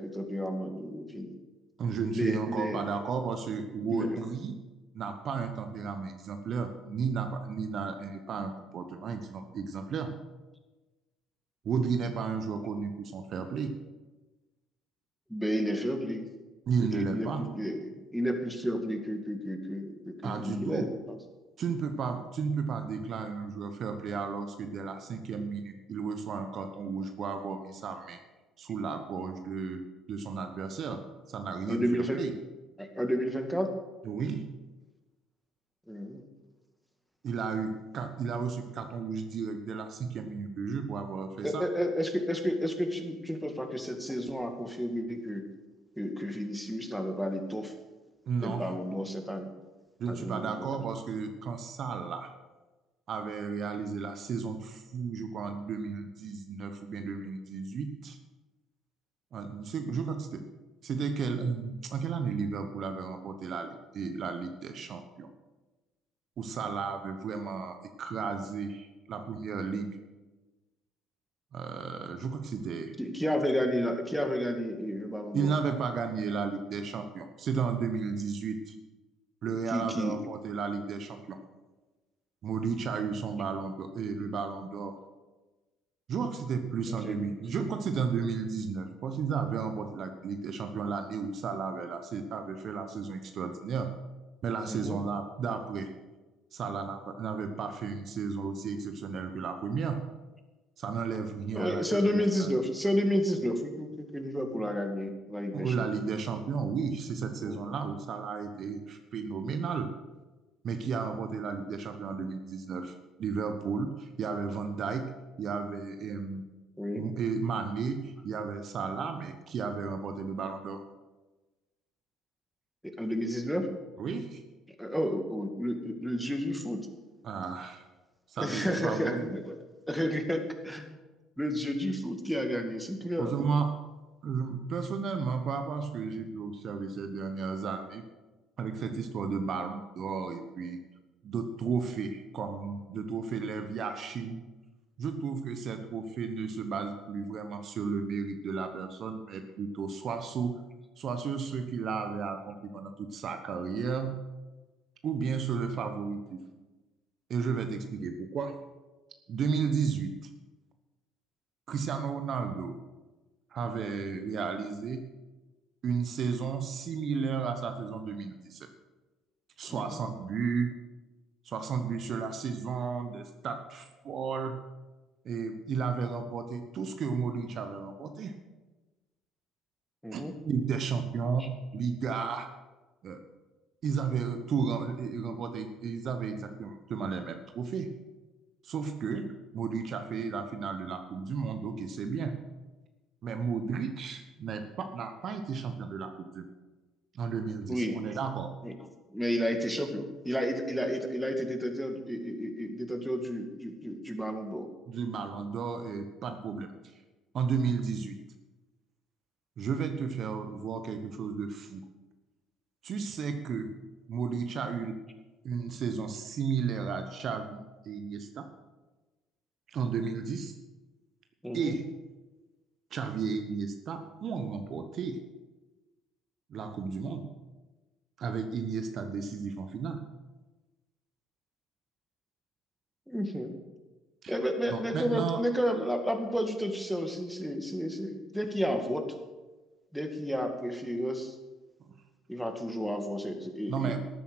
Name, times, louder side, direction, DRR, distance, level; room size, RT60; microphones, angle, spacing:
voice 1, 0.0-1.4 2.1-2.8 3.9-4.2 15.3-16.3 16.8-21.0 31.7-32.2 32.8-33.7 35.9-36.2 41.4-45.4 46.0-47.7 48.4-49.5 50.1-50.7 73.0-75.5 79.7-80.2 86.9-87.2 94.7-95.0 101.5-105.9 107.4-107.6 116.8-117.0 122.8-123.7 124.8-126.8 128.4-129.6 129.9-131.0 131.4-133.3 169.7-170.0 180.0-180.3 181.4-181.5 197.7-198.0 198.6-198.7 199.1-204.7 221.4-221.8 233.1-233.5 234.3-239.1 239.9-241.3 242.3-244.0, equal, ahead, 4 dB, 2.2 m, -31 dB
voice 2, 1.8-4.6 4.9-10.1 11.6-13.7 16.7-17.5 20.2-20.9 21.6-28.2 28.6-29.8 30.1-31.0 31.3-32.3 34.0-34.5 37.2-41.6 48.3-48.7 50.0-52.3 53.1-58.2 59.3-60.4 60.8-65.3 66.4-70.0 71.5-72.9 75.3-78.8 79.4-81.4 82.4-85.0 86.1-93.9 94.4-95.9 96.5-100.0 100.8-102.5 105.5-109.9 110.6-115.1 115.4-116.4 116.9-120.8 124.0-124.4 127.2-127.8 128.3-129.3 133.2-133.8 134.2-138.0 138.6-140.8 141.2-144.4 145.0-150.5 151.0-154.2 155.0-156.4 157.3-158.6 159.3-160.3 161.7-162.8 163.5-165.0 165.8-168.7 169.6-170.7 171.4-174.5 175.2-178.3 180.1-182.5 183.0-183.2 183.8-187.9 188.6-192.3 193.2-196.5 197.1-198.5 204.9-206.7 207.3-208.2 209.6-211.8 212.8-213.7 214.1-215.0 215.4-217.6 217.8-218.5 219.7-220.5 221.5-221.9 222.9-225.2 226.5-227.2 228.2-230.0 234.2-234.4 234.7-235.4 241.8-241.9 243.7-244.0, right 5 dB, 55° right, 7 dB, 1.1 m, -33 dB
12.5 x 9.1 x 6.3 m, 1.2 s
hypercardioid pair, 65°, 0 cm